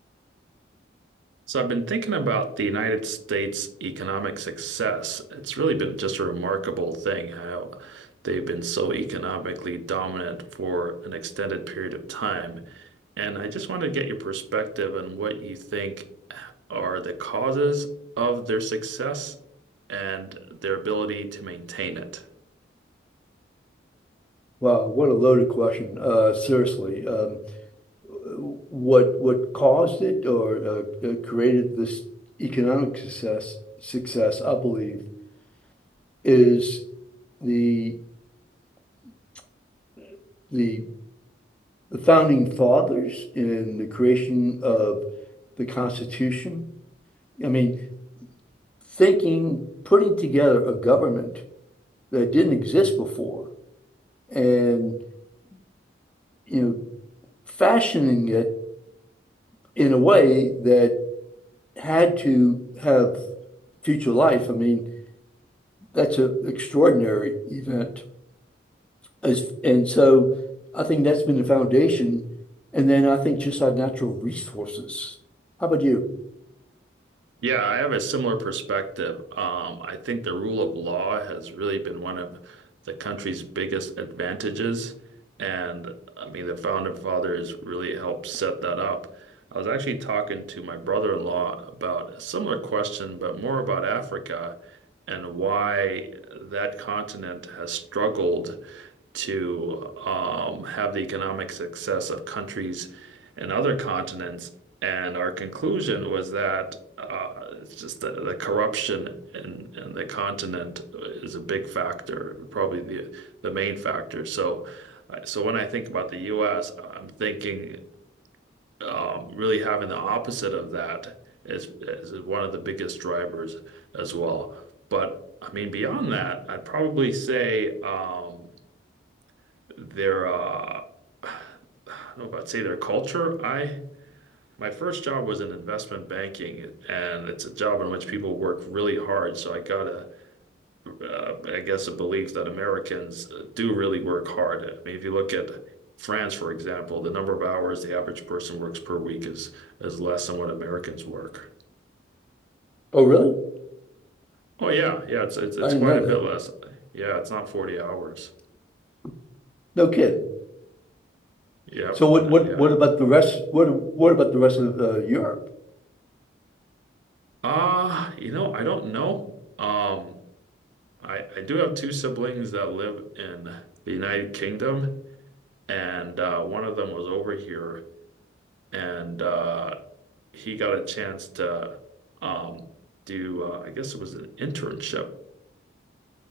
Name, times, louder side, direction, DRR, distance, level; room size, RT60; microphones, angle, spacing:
voice 1, 1.5-12.9 13.2-16.0 16.3-17.9 18.2-19.4 19.9-22.2 77.4-84.9 85.4-94.8 95.1-104.5 104.8-106.7 107.0-117.8 118.8-121.1 121.4-124.6 124.9-125.1 125.4-128.5 129.8-130.8 131.2-131.6 131.9-133.8 134.6-140.0 140.9-145.6 146.0-151.5 154.6-158.3 161.7-162.6 167.4-169.2 169.6-170.1 171.0-174.9 175.7-177.8 178.7-179.8 180.3-181.7 182.2-182.7 183.1-185.1, right 4 dB, 75° right, 9 dB, 0.4 m, -28 dB
voice 2, 24.6-27.4 28.1-32.0 32.4-33.5 33.8-35.0 36.2-36.8 37.4-37.9 40.5-40.8 41.9-45.0 45.6-46.6 47.4-47.7 49.0-51.3 52.1-53.4 54.3-54.9 56.5-56.8 57.6-58.5 59.8-61.0 61.8-63.2 63.8-64.8 65.9-67.9 69.2-70.3 70.7-72.2 72.7-75.1 75.6-76.0 152.9-153.3 155.6-156.2 159.0-159.1 159.8-160.2 162.0-165.4, equal, 5° left, 7 dB, 0.3 m, -20 dB
7.3 x 3.1 x 2.3 m, 0.78 s
head